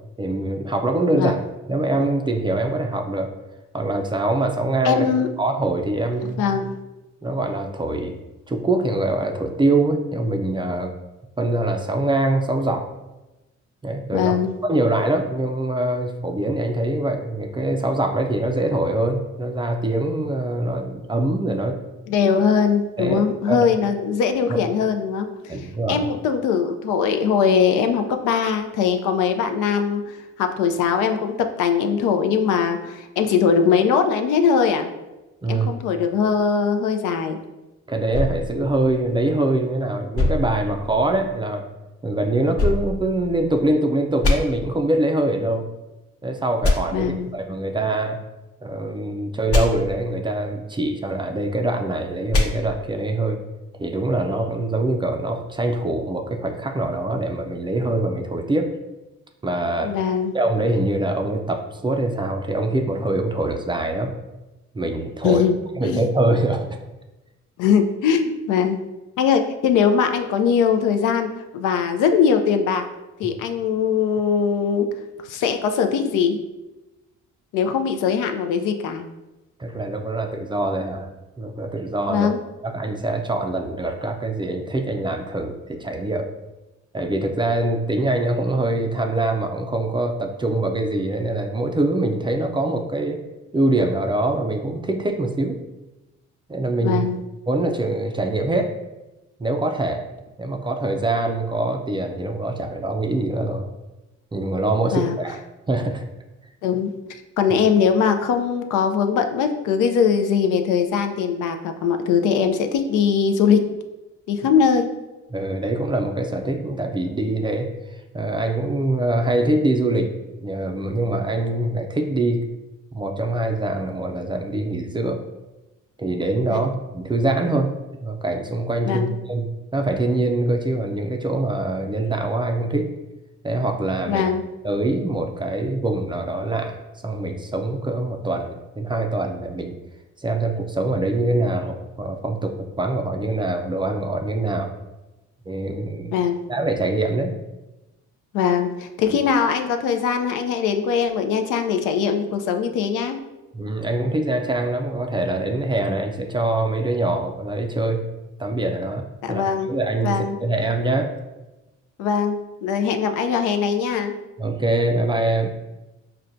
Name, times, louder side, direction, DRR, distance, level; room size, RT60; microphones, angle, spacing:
voice 1, 0.2-1.4 1.7-3.3 3.7-5.1 5.4-6.4 7.2-8.2 8.5-10.9 11.4-12.9 13.8-14.4 14.6-21.8 23.0-23.2 23.5-23.7 24.5-24.6 25.5-26.1 35.4-35.7 37.9-41.6 42.0-45.7 46.2-48.2 48.6-53.4 53.7-58.7 59.4-59.9 60.3-64.1 64.7-65.5 65.8-66.8 79.6-81.1 81.4-82.3 82.6-86.3 86.9-93.2 93.5-95.6 96.5-97.0 97.5-98.7 99.4-100.1 100.4-103.7 104.3-105.4 105.7-106.0 115.3-120.1 120.4-122.5 122.9-125.2 126.0-127.7 128.0-129.5 129.7-132.9 133.4-134.2 134.6-139.8 140.2-144.7 145.5-146.1 146.5-147.3 153.5-158.0 158.4-159.4 159.7-161.1 164.4-165.5, right 2 dB, 15° right, 4 dB, 0.3 m, -24 dB
voice 2, 4.8-5.3 6.2-6.7 14.1-14.6 22.1-34.9 35.5-37.4 46.9-47.3 59.8-60.3 65.2-65.5 65.8-66.1 67.6-68.8 69.2-72.8 73.2-74.9 75.2-76.4 77.5-79.0 82.1-82.4 96.8-97.2 104.9-105.2 106.6-106.9 107.4-113.6 114.3-114.9 126.5-126.6 128.9-129.1 134.1-134.4 146.1-146.4 148.3-153.2 159.2-159.7 160.0-160.4 162.0-164.1, left 6 dB, 85° left, 6 dB, 0.5 m, -21 dB
sound 1, 38.1-39.6 40.1-41.4 42.6-43.7 44.2-44.3 46.6-46.7 49.5-49.6 52.3-52.4, left 2 dB, 50° left, 0.9 m, -23 dB
5.7 x 2.2 x 2.5 m, 1.0 s
cardioid pair, 90°, 30 cm